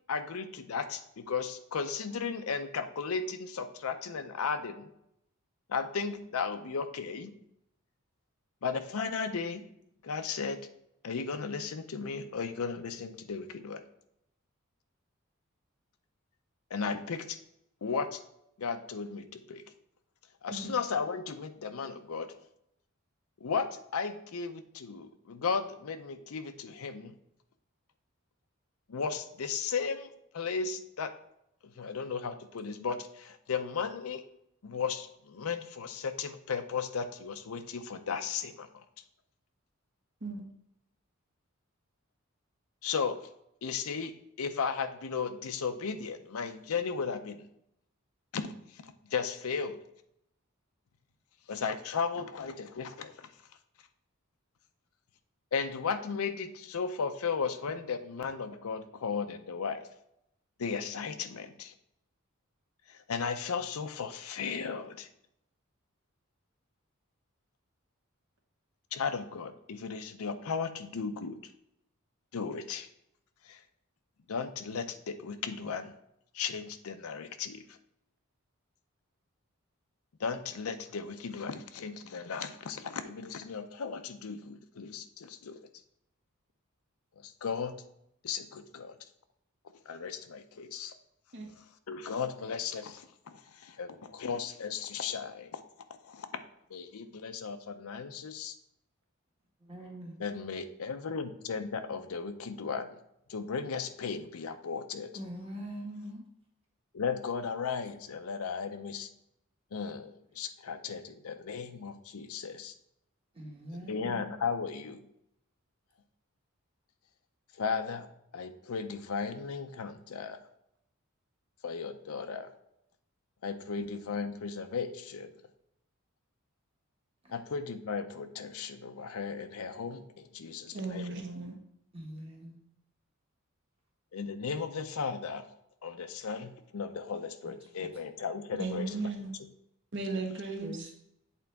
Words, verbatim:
Agree to that because considering and calculating, subtracting and adding, I think that would be okay. But the final day, God said, are you going to listen to me or are you going to listen to the wicked one? And I picked what God told me to pick. As mm-hmm. soon as I went to meet the man of God, what I gave it to, God made me give it to him, was the same place that, I don't know how to put this, but the money was meant for a certain purpose that he was waiting for that same amount. Mm. So, you see, if I had been disobedient, my journey would have been just failed. Because I traveled quite a distance. And what made it so fulfilled was when the man of God called and the wife. The excitement. And I felt so fulfilled. Child of God, if it is your power to do good, do it. Don't let the wicked one change the narrative. Don't let the wicked one change the lines. If it is in your power to do good, please just do it. Because God is a good God. I rest my case. Mm. God bless us and cause us to shine. May He bless our finances. Amen. And may every agenda of the wicked one to bring us pain be aborted. Amen. Let God arise and let our enemies mm, be scattered in the name of Jesus. Leanne, how are you? Father, I pray divine encounter for your daughter. I pray divine preservation. I pray divine protection over her and her home in Jesus' name. Amen. In the name of the Father, of the Son, and of the Holy Spirit. Amen. Shall we share the grace? May the grace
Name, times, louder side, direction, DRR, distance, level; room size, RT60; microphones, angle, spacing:
voice 1, 0.1-4.9 5.7-7.3 8.6-9.6 10.0-10.6 11.0-13.8 16.7-17.4 17.8-18.2 18.6-19.6 20.4-22.3 23.4-27.1 28.9-31.1 31.6-34.2 34.6-38.8 42.8-43.2 43.6-47.5 48.3-49.8 51.5-53.3 55.5-59.9 60.6-61.7 62.9-65.1 68.9-71.4 72.3-72.9 73.4-73.6 74.3-75.9 76.3-77.8 80.2-85.6 87.2-87.7 88.2-89.0 89.9-90.9 91.6-95.6 96.0-96.3 96.7-98.6 100.2-102.9 103.3-105.1 106.9-109.1 109.7-112.7 113.9-115.0 117.6-118.1 118.3-120.4 121.6-122.5 123.4-125.3 127.3-131.2 134.1-135.4 135.8-139.1, left 5 dB, 85° left, 8 dB, 0.5 m, -35 dB
voice 2, 99.6-100.2 105.1-106.2 113.3-114.3 127.2-127.3 131.9-132.6 137.4-137.5 137.8-137.9 140.6-140.9, equal, 25° right, -1 dB, 1.5 m, -43 dB
voice 3, 130.7-131.6 138.5-139.3 139.9-140.9, right 3 dB, 55° right, 3 dB, 1.1 m, -36 dB
8.3 x 3.8 x 3.4 m, 0.77 s
head